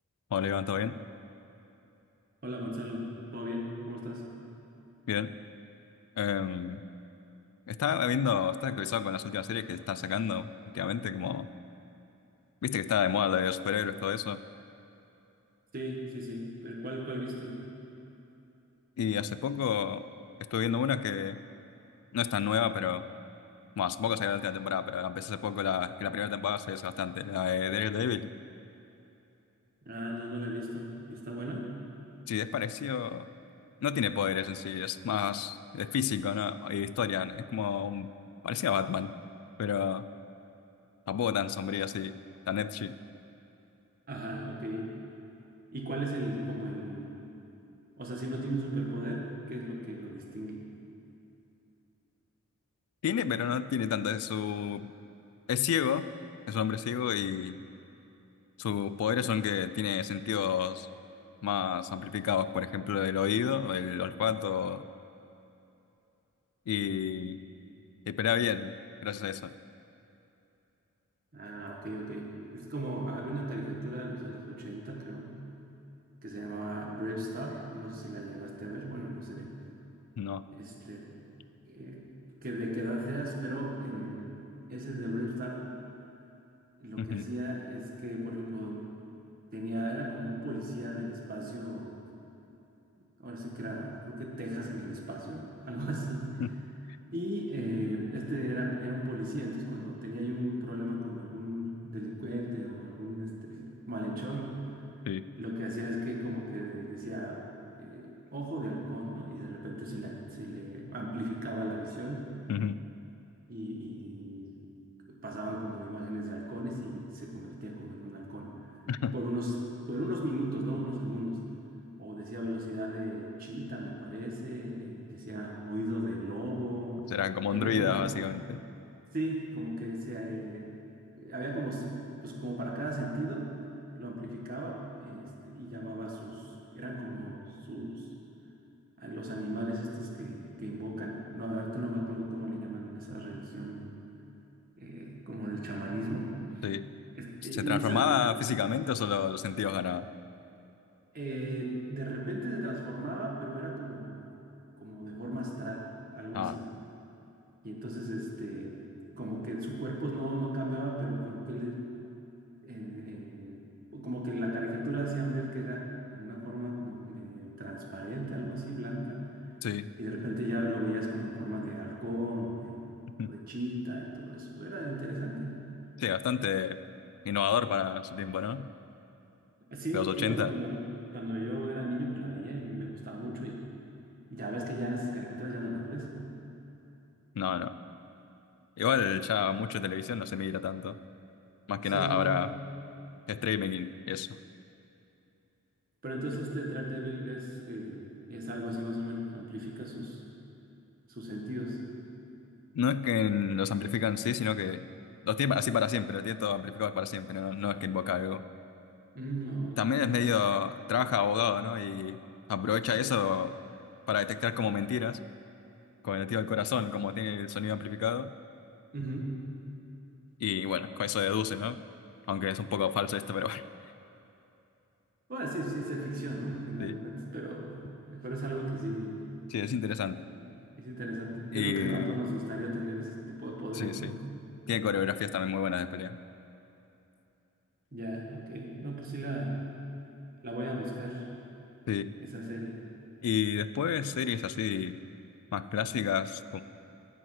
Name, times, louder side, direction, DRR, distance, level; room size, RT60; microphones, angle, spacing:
voice 1, 0.3-1.0 5.1-5.3 6.2-6.8 7.7-10.5 10.7-11.5 12.6-14.4 19.0-20.0 20.5-21.4 22.1-23.1 23.8-28.3 32.3-33.3 33.8-38.1 38.4-39.1 39.6-40.1 41.1-42.2 42.5-43.0 53.0-54.9 55.5-56.1 56.5-57.6 58.6-60.9 61.4-64.8 66.7-67.4 68.1-69.6 80.2-80.4 87.0-87.3 96.4-96.5 105.1-105.2 112.5-112.8 118.9-119.1 127.1-128.6 146.6-146.9 147.5-150.1 156.3-156.6 169.6-169.9 173.2-173.3 176.0-176.8 177.2-178.7 179.9-180.5 187.4-187.7 188.8-191.0 191.7-192.5 193.3-194.4 202.7-204.9 205.2-208.4 209.8-212.2 212.5-213.5 214.1-215.2 216.0-218.3 220.4-221.8 222.3-223.6 226.8-227.0 229.5-230.2 231.5-232.2 233.7-234.2 234.7-236.2 241.9-242.1 243.2-245.0 245.5-246.6, left 8 dB, 80° left, 14 dB, 0.3 m, -30 dB
voice 2, 2.4-3.0 3.3-4.3 15.7-17.5 29.8-31.7 44.1-44.9 45.7-47.2 48.0-50.6 67.6-67.8 71.3-72.3 72.5-75.3 76.2-79.5 80.5-81.2 81.6-82.0 82.4-84.3 84.7-85.6 86.8-88.8 89.5-91.9 93.2-96.3 97.1-104.5 105.4-107.5 107.8-112.3 113.5-114.5 115.1-118.5 119.1-119.5 119.9-121.4 122.0-127.0 127.5-128.1 129.1-130.7 131.2-133.5 134.0-138.1 139.0-143.9 144.8-146.3 147.1-148.2 151.1-154.2 154.8-155.8 156.1-156.6 157.6-158.7 159.2-161.8 162.6-163.6 163.9-165.9 166.1-169.2 170.0-172.8 173.2-175.6 179.7-180.8 181.1-183.6 184.3-186.2 191.9-192.2 196.0-200.2 201.1-201.8 209.1-210.3 218.9-219.3 225.3-227.8 228.1-229.2 230.3-230.5 230.8-234.2 237.9-239.5 240.4-241.3 242.2-242.7, right 1 dB, 40° right, 0 dB, 1.2 m, -36 dB
9.9 x 7.9 x 4.8 m, 2.9 s
head